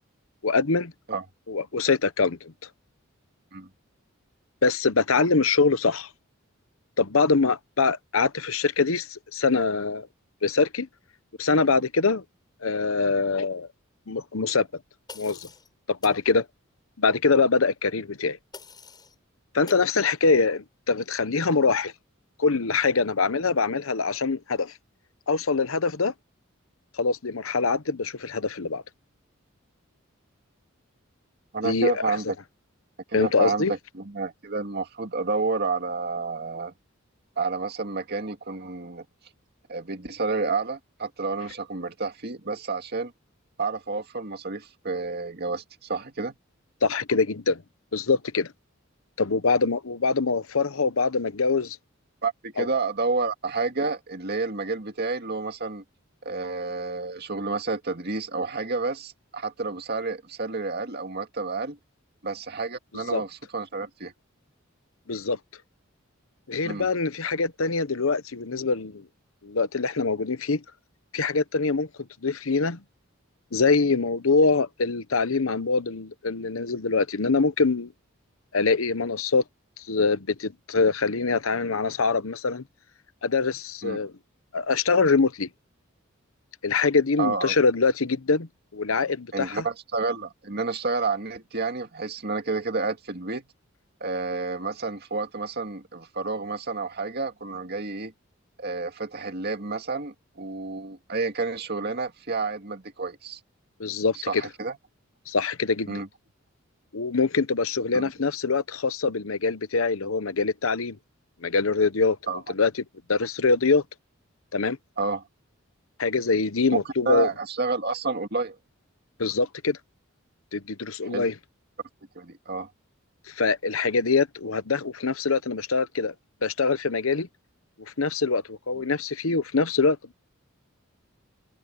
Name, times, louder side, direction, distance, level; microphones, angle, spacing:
voice 1, 0.4-0.9 1.5-2.5 4.6-6.1 7.0-10.1 10.4-10.9 11.4-12.2 12.6-13.7 14.1-14.7 15.1-15.5 15.9-16.5 17.0-18.4 19.5-21.9 22.4-24.7 25.3-26.1 27.0-28.8 31.6-32.2 33.1-33.7 46.8-47.6 47.9-48.5 49.2-51.8 52.6-52.7 63.1-63.2 65.1-65.4 66.5-69.0 69.4-70.6 71.1-71.9 72.2-72.8 73.5-77.9 78.5-79.4 79.9-82.6 83.2-84.1 84.5-85.5 86.6-89.6 103.8-104.4 105.3-105.9 106.9-111.0 111.4-112.2 112.5-112.7 113.1-113.8 114.5-114.8 116.0-117.3 119.2-119.8 120.5-121.3 123.3-126.1 126.4-127.3 127.8-130.1, left 4 dB, 80° left, 1.0 m, -24 dB
sound 1, 15.1-15.7 16.0-16.2 18.5-19.1 19.7-19.9, left 4 dB, 20° left, 6.8 m, -45 dB
voice 2, 31.5-32.3 33.1-36.7 37.4-39.0 39.7-43.1 43.6-46.4 52.2-55.8 56.2-61.8 62.2-64.1 66.6-66.9 83.8-84.0 87.2-87.6 89.3-93.4 94.0-98.1 98.6-103.4 104.3-104.8 105.9-106.1 107.9-108.1 112.3-112.4 115.0-115.2 116.7-118.6 121.0-121.2 122.2-122.7, right 3 dB, 50° right, 2.2 m, -30 dB
head